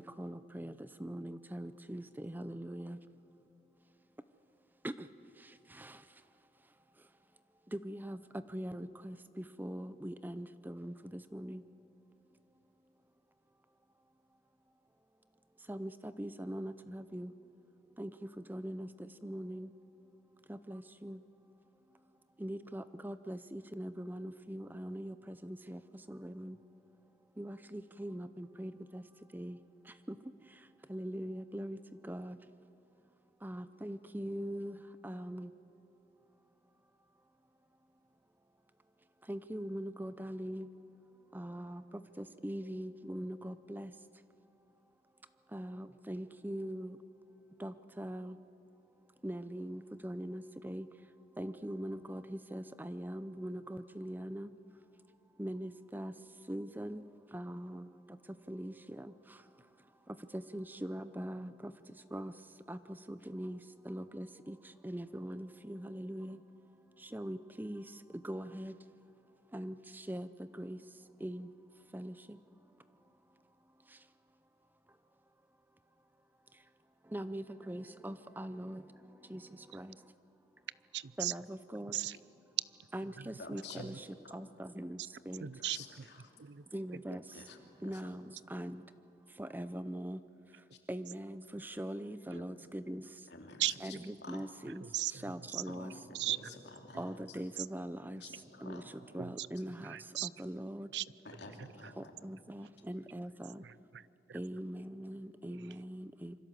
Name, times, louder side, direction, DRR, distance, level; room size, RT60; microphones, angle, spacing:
voice 1, 0.2-0.7 1.0-3.0 4.8-4.9 7.7-8.2 8.5-9.2 9.6-10.9 11.3-11.6 15.7-17.3 18.0-18.1 18.5-18.9 19.2-19.7 20.5-21.2 22.4-25.8 26.1-26.5 27.4-29.0 29.3-29.6 30.1-30.2 30.9-31.8 32.1-32.4 33.4-34.8 35.0-35.5 39.3-40.7 41.3-41.8 42.2-43.9 45.5-47.0 47.6-48.3 49.2-50.8 51.4-54.5 55.4-56.1 56.5-57.0 57.3-57.8 58.5-58.7 60.3-61.7 62.1-62.3 62.7-62.8 63.1-63.6 63.9-64.6 64.8-66.4 67.1-67.8 68.3-68.7 69.5-69.7 70.1-70.3 70.6-70.8 71.2-71.5 71.9-72.1 77.1-78.8 79.3-79.4 79.7-79.9 81.2-81.9 82.9-84.0 84.3-85.0 85.3-85.4 86.7-87.2 87.8-88.2 88.5-88.8 89.4-90.2 90.9-93.0 93.8-94.8 95.2-95.9 97.0-98.2 98.6-98.8 99.1-99.9 100.2-100.9 102.0-103.6 104.3-106.3, right 1 dB, 10° right, 13 dB, 0.5 m, -41 dB
voice 2, 80.9-81.3 81.9-82.2 83.2-83.3 83.8-84.0 85.0-85.1 85.4-86.1 86.4-86.7 86.9-87.0 93.6-93.7 94.7-95.6 96.1-96.5 97.6-97.7 99.2-99.5 99.8-100.3 100.9-101.1 101.5-101.9 102.6-102.7 103.6-104.4 105.5-105.8, right 13 dB, 80° right, 20 dB, 0.5 m, -38 dB
voice 3, 83.4-83.9 84.2-84.4 85.6-86.3 87.3-88.2 90.7-90.8 92.3-92.5 93.3-93.7 94.2-94.4 95.7-97.2 98.0-98.9 101.2-102.1, left 3 dB, 75° left, 3 dB, 3.0 m, -50 dB
26.5 x 24.5 x 7.6 m, 2.7 s
head